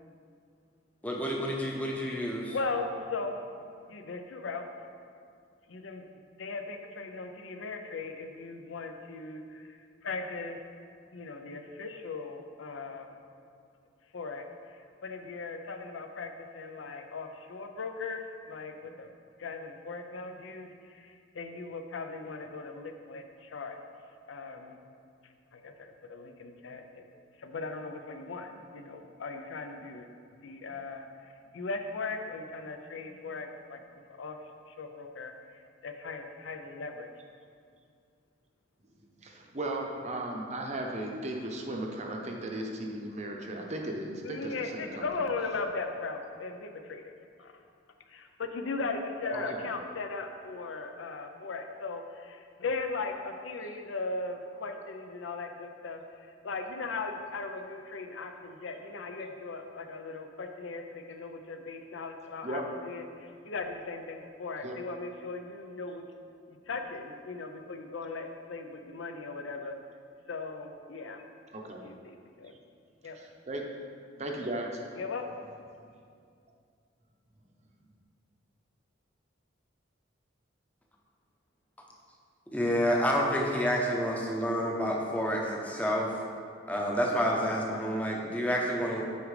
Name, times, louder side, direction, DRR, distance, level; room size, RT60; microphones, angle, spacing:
voice 1, 1.0-2.5 82.5-86.2 86.7-89.0, equal, 10° left, -1 dB, 0.6 m, -29 dB
voice 2, 2.1-4.7 5.7-6.0 6.4-9.8 10.0-10.6 11.1-13.1 14.1-19.1 19.4-23.8 24.3-24.8 25.5-27.0 27.4-30.1 30.4-33.8 34.1-34.4 34.7-37.1 44.2-47.1 47.4-47.5 48.1-66.0 66.5-69.7 70.3-71.2 71.8-72.5 73.0-73.2 74.9-75.5, left 3 dB, 85° left, 5 dB, 0.5 m, -38 dB
voice 3, 39.2-45.0 49.3-49.6 62.4-62.7 64.6-64.8 71.5-71.8 73.2-73.7 74.2-74.8, right 1 dB, 35° right, 1 dB, 0.6 m, -36 dB
8.2 x 4.9 x 3.2 m, 2.3 s
head